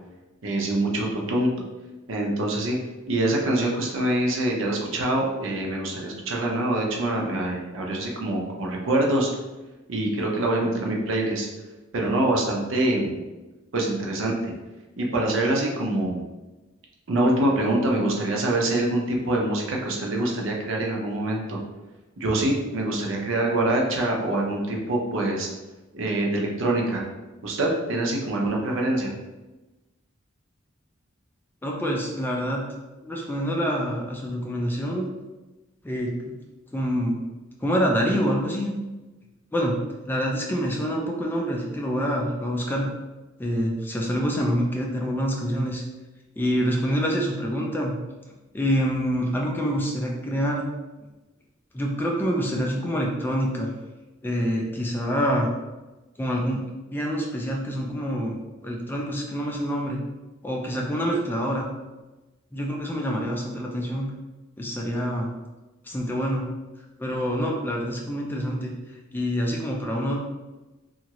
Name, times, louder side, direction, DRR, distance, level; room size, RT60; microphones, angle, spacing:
voice 1, 0.4-1.5 2.1-2.8 3.1-9.3 9.9-11.5 11.9-13.2 13.7-14.5 15.0-16.2 17.1-21.6 22.2-25.5 25.9-27.0 27.4-29.1, right 1 dB, 70° right, -1 dB, 0.6 m, -25 dB
voice 2, 31.6-32.6 33.0-35.1 35.8-36.3 36.7-37.2 37.6-38.7 39.5-39.8 40.1-42.9 43.4-45.8 46.4-48.0 48.5-50.7 51.7-53.7 54.2-55.5 56.2-56.6 56.9-60.0 60.4-61.7 62.5-64.1 64.6-65.3 65.9-66.5 67.0-68.7 69.1-70.2, equal, 10° left, -1 dB, 0.3 m, -26 dB
2.9 x 2.4 x 2.9 m, 1.1 s
head